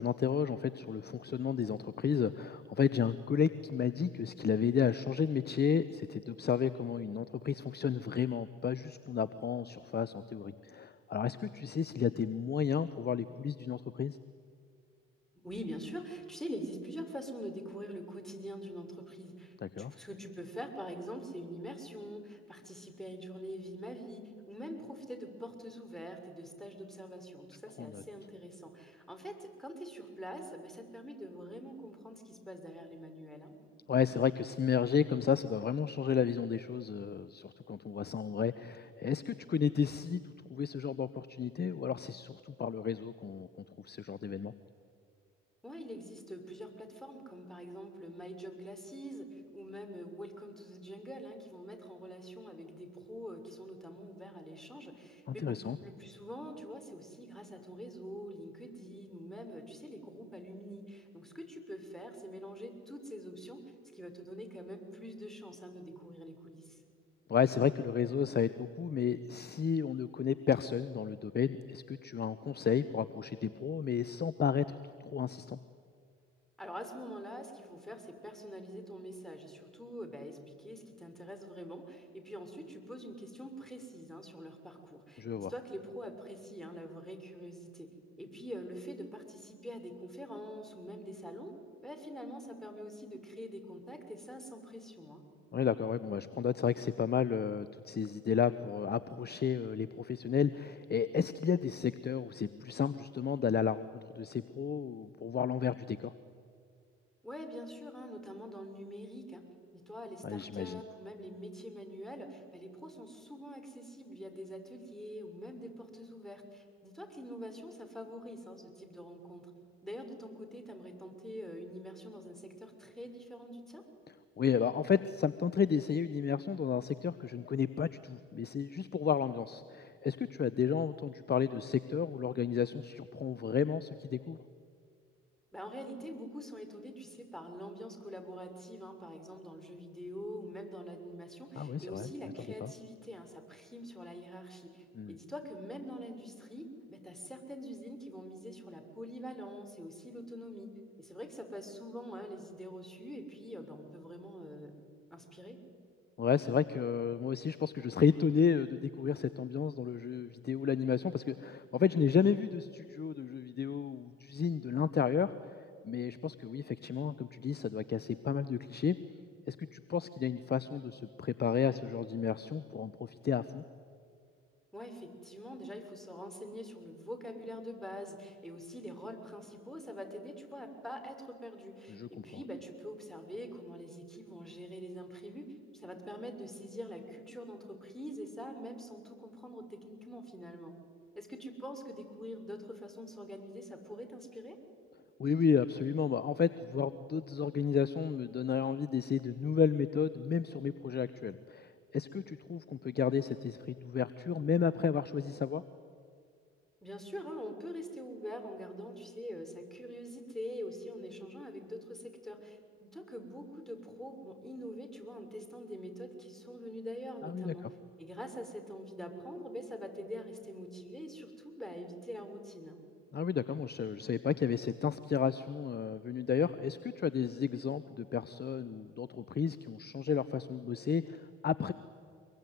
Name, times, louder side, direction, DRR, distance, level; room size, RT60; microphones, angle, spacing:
voice 1, 0.0-14.2 19.6-19.9 27.8-28.0 33.9-40.2 40.5-44.5 55.3-55.8 67.3-75.6 85.2-85.5 95.5-106.1 110.2-110.8 124.4-134.4 141.6-142.1 142.6-142.7 144.9-145.1 156.2-169.0 169.5-173.6 181.9-182.2 195.2-205.6 217.2-217.5 223.1-231.7, left 7 dB, 30° left, 15 dB, 0.9 m, -32 dB
voice 2, 15.4-24.2 24.5-33.5 45.6-55.6 55.8-63.6 63.9-66.8 76.6-87.9 88.2-91.5 91.8-95.2 107.2-109.4 109.7-119.5 119.8-123.8 135.5-150.7 151.0-154.7 155.1-155.6 174.7-185.5 185.7-190.7 191.1-194.6 206.8-217.6 218.0-222.8, equal, ahead, 4 dB, 6.4 m, -45 dB
25.5 x 22.5 x 9.5 m, 2.2 s
hypercardioid pair, 65°, 33 cm